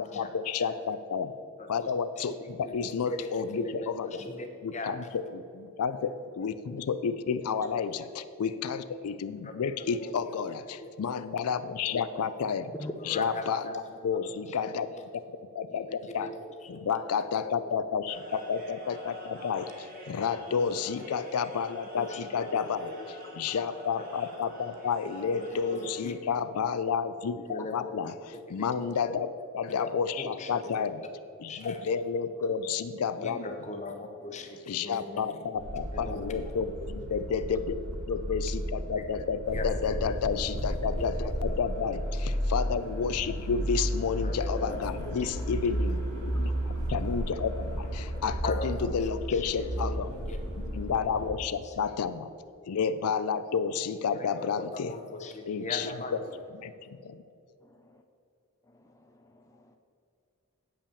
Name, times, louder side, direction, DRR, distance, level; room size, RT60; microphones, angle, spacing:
voice 1, 0.0-1.3 1.7-4.1 4.6-12.7 13.0-13.7 14.0-14.9 15.5-16.3 16.7-22.9 23.4-31.0 31.4-33.4 34.7-50.1 50.7-52.3 52.7-54.9 55.5-55.9 56.6-57.2, left 6 dB, 85° left, 13 dB, 0.4 m, -31 dB
voice 2, 1.6-1.9 2.2-4.5 4.7-5.0 7.4-7.8 9.4-9.5 9.8-10.2 10.8-11.1 11.9-12.3 13.0-13.8 14.5-15.0 15.7-16.8 17.3-17.5 20.6-20.7 21.9-23.1 24.0-24.1 25.3-26.1 27.4-27.7 28.3-28.7 29.6-29.9 30.2-30.8 31.5-31.9 33.2-35.3 35.9-36.3 39.5-39.7 40.9-41.1 41.5-41.7 44.2-45.0 45.7-46.0 48.4-49.0 49.3-50.0 50.3-50.4 51.6-51.7 54.1-56.2, left 2 dB, 30° left, 5 dB, 0.8 m, -40 dB
sound 1, 18.1-26.0, left 1 dB, 40° right, 1.6 m, -46 dB
sound 2, 35.6-51.3, equal, 90° right, 2.1 m, -33 dB
voice 3, 57.6-58.0 58.7-59.8, left 1 dB, 15° left, 4 dB, 0.4 m, -45 dB
8.6 x 5.5 x 7.0 m, 2.6 s
head